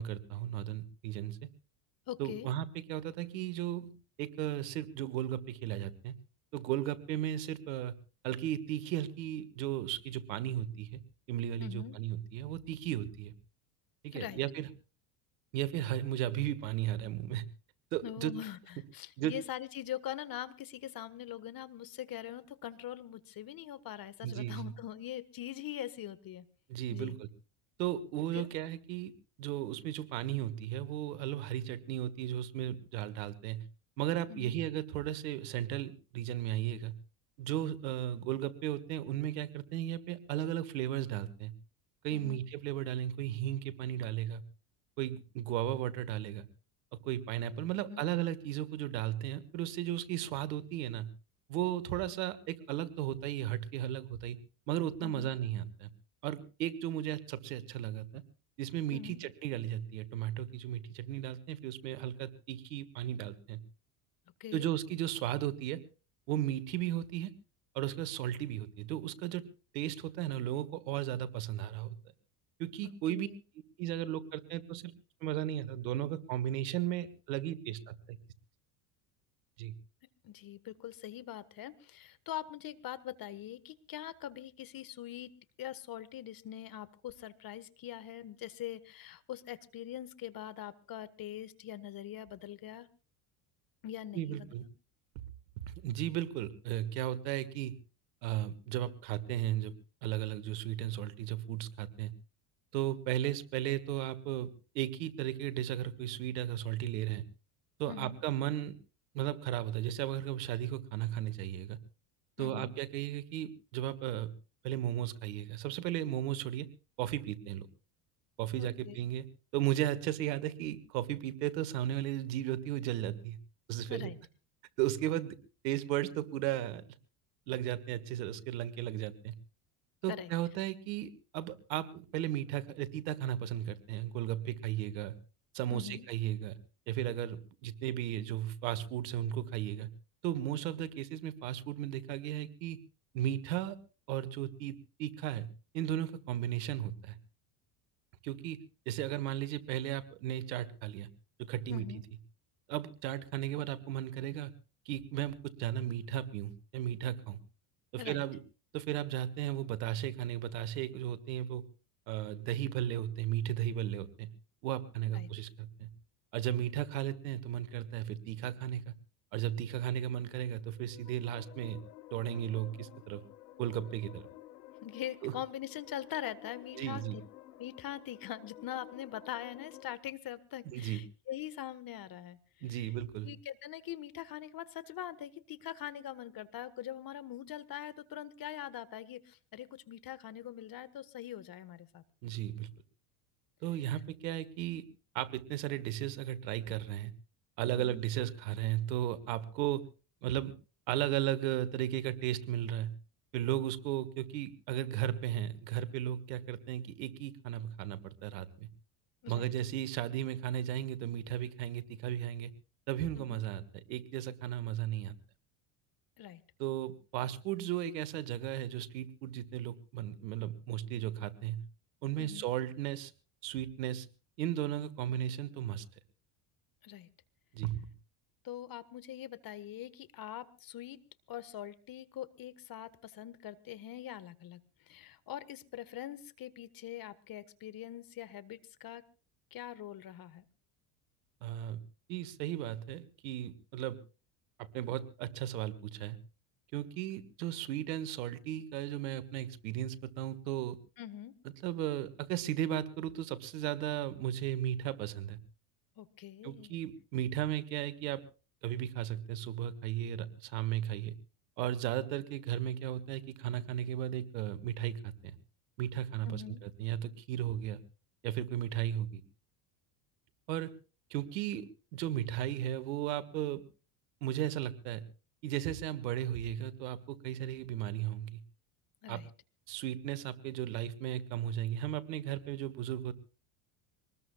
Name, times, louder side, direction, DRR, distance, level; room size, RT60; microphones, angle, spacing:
voice 1, 0.0-1.5 2.2-3.9 4.2-6.2 6.5-7.9 8.2-11.0 11.3-13.3 14.0-14.7 15.5-17.5 17.9-18.3 19.2-19.4 24.2-24.7 26.7-27.3 27.8-29.1 29.4-33.6 34.0-37.0 37.4-41.5 42.0-44.4 45.0-46.5 47.0-51.1 51.5-54.4 54.7-55.9 56.2-58.2 58.6-63.6 64.5-65.8 66.3-67.3 67.8-69.5 69.7-72.0 72.6-73.3 73.8-74.9 75.2-78.2 79.6-79.8 94.1-94.6 95.8-97.8 98.2-99.7 100.0-102.1 102.7-107.2 107.8-108.8 109.1-111.8 112.4-114.3 114.6-116.7 117.0-117.7 118.4-119.3 119.5-123.4 123.7-124.1 124.8-125.4 125.6-126.8 127.5-129.3 130.0-135.2 135.5-136.6 136.9-139.9 140.2-142.8 143.1-143.8 144.1-145.5 145.7-147.2 148.2-148.6 148.9-151.1 151.4-151.8 152.7-154.5 154.9-157.4 157.9-158.4 158.7-161.6 162.1-164.3 164.6-165.9 166.3-168.8 169.3-171.8 172.1-173.2 173.6-174.3 175.2-175.3 176.8-177.2 180.7-181.0 182.6-183.3 192.2-192.7 193.6-194.9 195.2-197.1 197.6-199.8 200.2-200.5 200.9-202.9 203.3-208.7 209.3-212.5 212.9-215.2 216.6-221.6 222.0-223.1 223.4-224.1 224.4-225.9 227.5-227.9 241.4-241.8 242.1-244.0 244.6-246.2 246.7-250.8 251.4-255.4 256.4-258.2 258.6-261.1 261.6-265.4 265.8-267.8 268.2-269.2 270.5-270.7 271.1-273.6 274.2-275.0 275.4-278.4 279.1-279.2 279.7-283.1, right 12 dB, 80° right, 13 dB, 1.8 m, -35 dB
voice 2, 2.1-2.5 11.6-12.0 14.1-14.4 18.0-26.5 26.9-27.2 28.3-28.5 34.3-34.6 42.1-42.4 47.7-48.1 55.0-55.3 58.9-59.2 64.4-64.7 72.8-73.4 80.2-85.3 85.6-92.9 93.8-94.5 107.9-108.2 112.4-112.7 118.6-119.0 123.9-124.2 130.1-130.3 135.7-136.1 151.7-152.0 158.0-158.2 165.1-165.3 174.8-177.0 177.6-182.4 182.7-182.9 183.2-192.0 197.8-198.0 209.2-209.5 213.1-213.4 216.2-216.4 222.2-222.5 226.8-227.1 228.4-231.0 231.3-239.0 239.5-240.4 251.0-251.3 256.0-256.7 266.2-266.6 279.0-279.3, left 12 dB, 45° left, 15 dB, 1.5 m, -43 dB
sound 1, 170.5-180.0, left 15 dB, 85° left, 1.5 m, -53 dB
25.5 x 20.0 x 2.4 m, 0.36 s
supercardioid pair, 100°, 50 cm